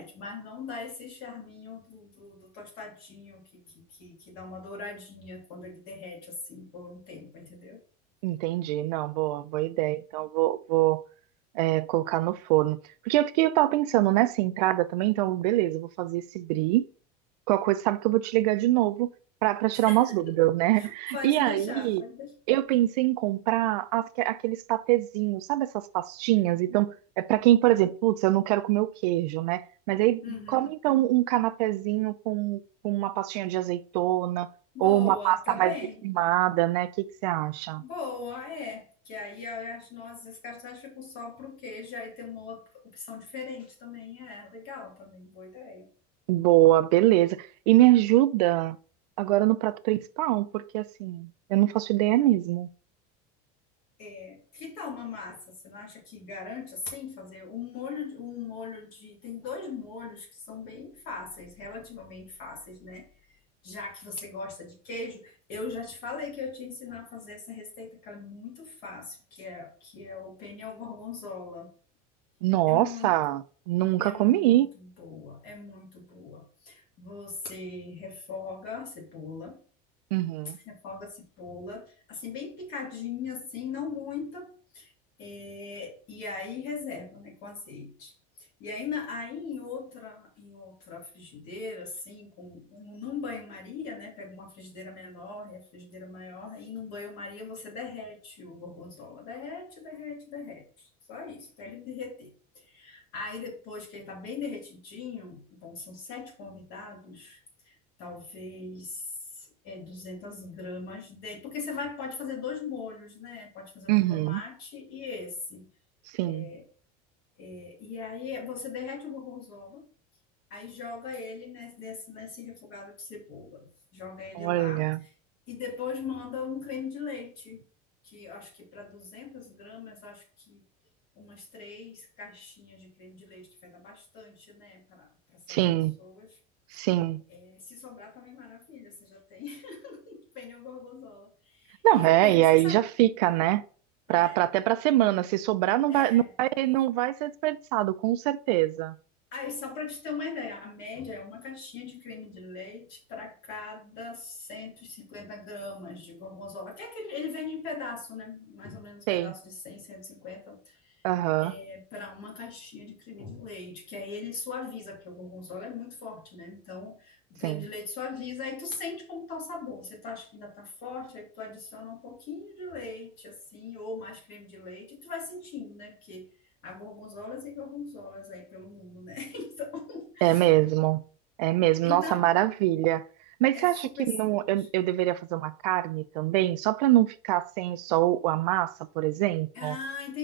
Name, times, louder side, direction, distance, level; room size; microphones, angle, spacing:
voice 1, 0.0-7.8 19.7-20.3 20.7-22.4 30.2-30.7 34.7-36.0 37.8-45.9 54.0-63.1 63.6-71.7 72.7-73.1 74.0-79.6 80.6-84.9 85.2-107.4 107.6-115.7 116.2-116.7 117.4-119.9 120.5-125.1 125.5-127.6 128.0-130.6 131.1-135.6 136.0-136.4 137.3-142.9 144.1-144.4 145.9-146.3 149.3-161.0 161.4-176.3 176.6-180.4 181.8-182.3 183.5-184.7 189.5-190.2, left 4 dB, 45° left, 2.7 m, -40 dB
voice 2, 8.2-11.0 11.5-12.8 13.1-16.8 17.5-19.1 19.4-22.0 22.5-30.2 30.5-34.5 34.8-35.7 36.0-37.8 46.3-48.8 49.2-52.7 72.4-74.7 80.1-80.6 113.9-114.4 116.1-116.5 124.4-125.0 135.5-136.0 136.7-137.2 141.8-143.6 144.1-149.0 159.1-159.3 161.0-161.5 167.4-167.7 180.2-181.0 181.4-183.0 183.4-189.8, right 16 dB, 80° right, 0.6 m, -24 dB
5.2 x 3.8 x 5.7 m
cardioid pair, 175°, 20 cm